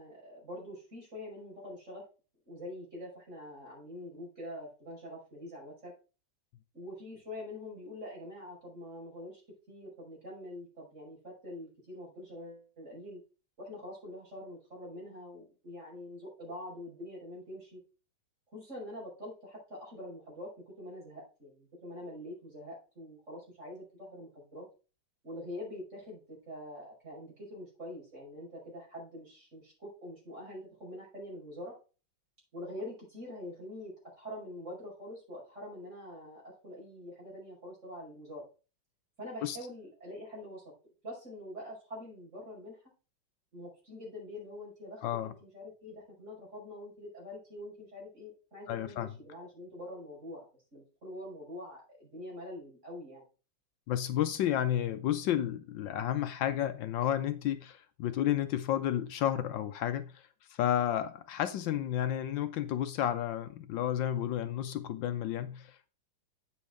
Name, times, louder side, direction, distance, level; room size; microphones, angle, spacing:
voice 1, 0.0-2.0 2.5-5.9 6.7-9.4 9.7-13.2 13.6-17.8 18.5-24.7 25.2-31.8 32.5-38.5 39.2-40.6 41.0-42.8 43.5-53.2, left 1 dB, 35° right, 5.7 m, -45 dB
voice 2, 45.0-45.3 48.7-49.2 53.9-60.2 60.6-65.9, left 11 dB, 75° left, 1.4 m, -31 dB
8.5 x 5.4 x 5.1 m
omnidirectional pair, 2.1 m